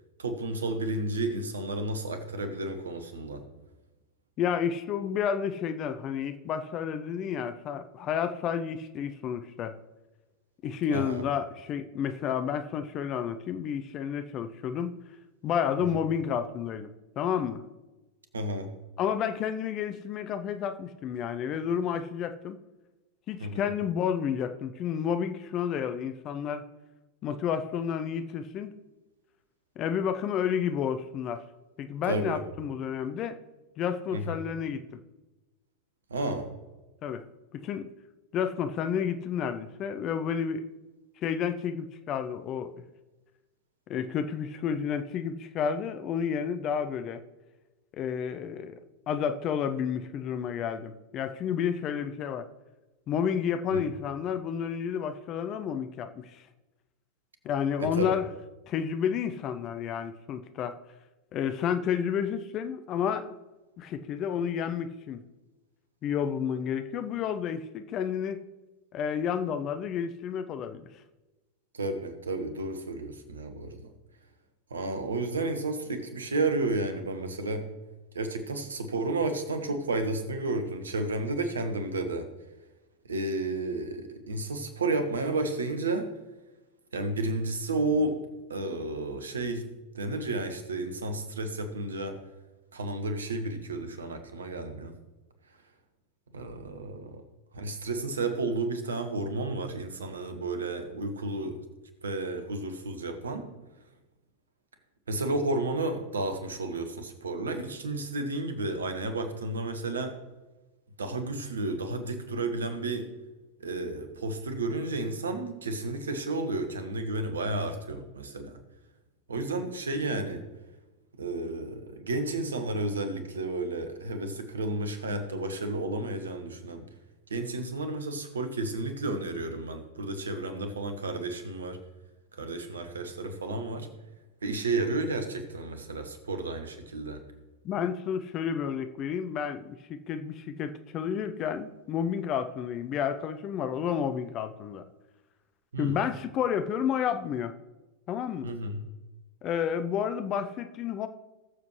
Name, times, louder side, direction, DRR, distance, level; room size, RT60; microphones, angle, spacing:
voice 1, 0.2-3.4 10.9-11.2 15.8-16.0 18.3-18.7 23.4-23.7 32.1-32.4 34.1-34.4 36.1-36.5 53.7-53.9 57.8-58.1 71.7-73.9 74.7-77.7 78.1-82.3 83.0-86.1 86.9-88.2 88.5-89.7 89.9-92.2 92.7-94.9 96.3-97.2 97.5-101.6 102.0-103.5 105.1-110.2 111.0-113.1 113.6-118.6 119.3-120.4 121.2-126.9 127.3-131.8 132.3-133.9 134.4-137.2 145.7-146.0 148.4-148.8, right 2 dB, 70° right, 8 dB, 1.3 m, -32 dB
voice 2, 4.4-9.7 10.6-15.0 15.4-17.6 19.0-22.6 23.3-26.6 27.2-28.7 29.8-31.4 31.8-33.4 33.8-34.8 37.0-37.2 37.5-37.9 38.3-40.6 41.2-42.9 43.9-47.2 47.9-48.8 49.1-52.4 53.1-56.4 57.4-58.3 58.7-60.7 61.3-63.4 63.8-65.2 66.0-68.4 68.9-70.9 137.6-144.8 145.8-147.5 148.1-148.5 149.4-151.1, left 8 dB, 35° left, 10 dB, 0.7 m, -31 dB
19.5 x 7.2 x 3.2 m, 1.1 s
figure-of-eight pair, 90°, 0 cm